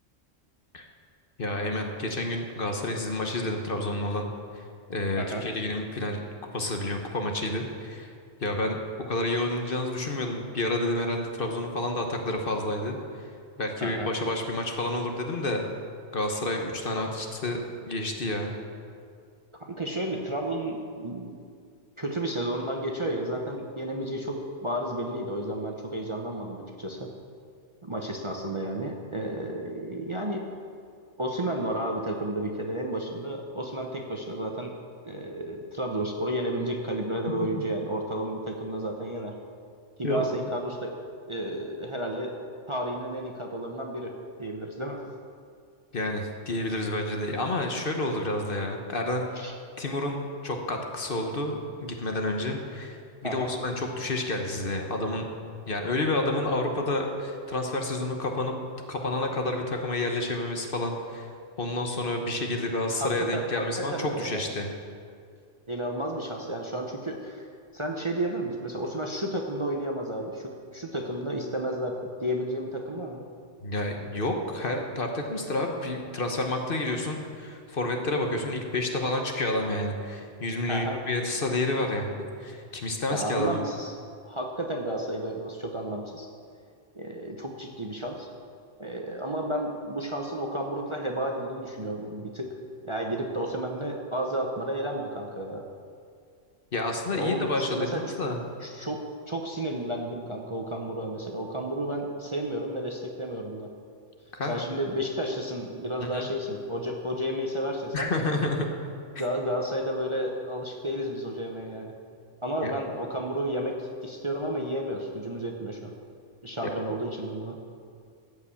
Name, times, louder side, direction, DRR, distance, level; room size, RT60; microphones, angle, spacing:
voice 1, 1.4-4.3 4.5-4.6 4.9-6.2 6.5-8.1 8.4-8.8 9.1-13.3 13.6-15.7 16.1-17.6 17.9-18.5 40.0-40.3 45.9-49.2 49.8-53.0 53.2-55.3 55.7-58.5 58.9-61.3 61.6-64.7 73.6-83.6 96.7-98.4 104.3-104.7 106.0-106.3 107.9-108.7 109.1-109.2 112.6-112.7 116.6-116.7, left 2 dB, 45° left, 3 dB, 1.2 m, -29 dB
voice 2, 13.8-14.1 19.6-21.4 22.0-27.1 27.8-30.4 31.2-34.7 35.0-39.3 40.0-41.0 41.3-42.3 42.7-44.1 44.4-45.0 49.3-49.5 53.2-53.5 62.7-64.5 65.7-67.5 67.7-73.3 80.6-81.0 83.1-83.9 84.2-86.3 86.9-88.3 88.8-92.5 92.8-95.6 97.1-98.1 98.6-99.0 99.3-103.7 104.4-108.3 109.2-111.9 112.4-115.9 116.4-117.6, right 1 dB, 25° right, 1 dB, 0.8 m, -32 dB
14.5 x 5.3 x 8.3 m, 2.3 s
omnidirectional pair, 1.3 m